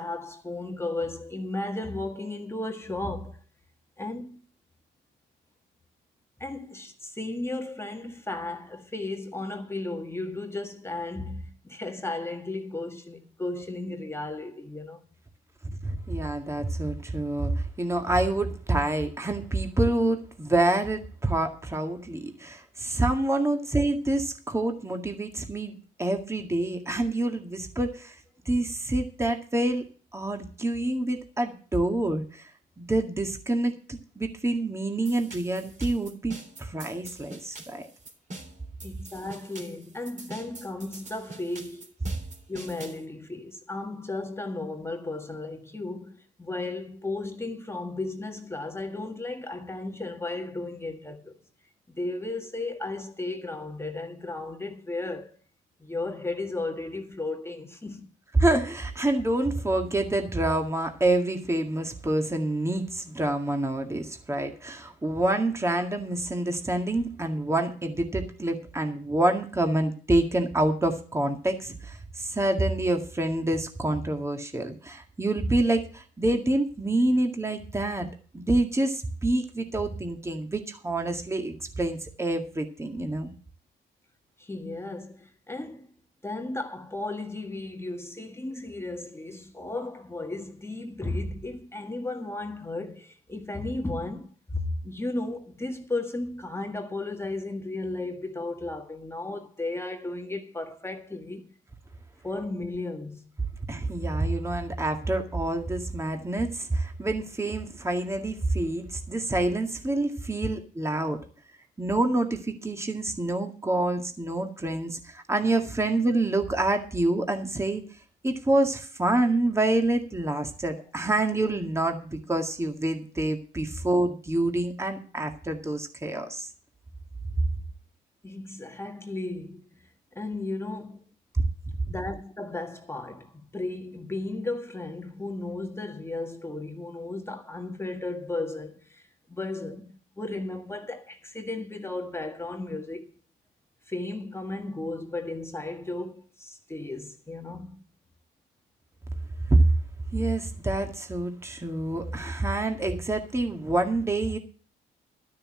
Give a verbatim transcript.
Apps, phone covers. Imagine walking into a shop and and seeing your friend fa- face on a pillow. You do just stand there silently questioning, questioning reality. You know. Yeah, that's so true. You know, I would tie and people would wear it prou- proudly. Someone would say, "This coat motivates me every day," and you'll whisper, "They sit that while arguing with a door." The disconnect between meaning and reality would be priceless, right? Exactly. And then comes the fake humility phase. I'm just a normal person like you. While posting from business class, I don't like attention while doing interviews. They will say I stay grounded, and grounded where your head is already floating. And don't forget the drama. Every famous person needs drama nowadays, right? One random misunderstanding, and one edited clip, and one comment taken out of context. Suddenly, a friend is controversial. You'll be like, they didn't mean it like that. They just speak without thinking, which honestly explains everything, you know? Yes, and then the apology video, sitting seriously, soft voice, deep breath. If anyone want hurt, if anyone, you know, this person can't apologize in real life without laughing. Now they are doing it perfectly for millions. Yeah, you know, and after all this madness, when fame finally fades, the silence will feel loud. No notifications, no calls, no trends, and your friend will look at you and say, "It was fun while it lasted," and you'll not because you were there before, during, and after those chaos. Exactly. And you know, that's the best part. Bre- Being a friend who knows the real story, who knows the unfiltered version, version, who remember the accident without background music. Fame come and goes, but inside joke stays. You know. Yes, that's so true. And exactly one day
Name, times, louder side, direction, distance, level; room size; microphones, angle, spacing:
voice 1, 0.0-3.4 4.0-4.4 6.4-15.0 38.8-41.9 42.5-51.4 51.9-55.4 55.8-58.1 84.4-85.9 86.2-101.5 102.2-103.3 128.2-129.6 130.1-131.0 131.9-143.1 143.9-147.8, left 2 dB, 15° left, 1.6 m, -34 dB
voice 2, 15.8-28.2 28.5-29.8 30.1-32.5 32.8-37.8 58.3-78.1 78.3-83.3 103.7-111.2 111.8-117.8 118.2-126.5 131.3-131.5 149.5-149.8 150.1-154.4, right 2 dB, 15° right, 1.9 m, -27 dB
sound 1, 35.1-43.0, right 2 dB, 40° right, 3.6 m, -44 dB
12.5 x 6.8 x 7.6 m
cardioid pair, 90°, 20 cm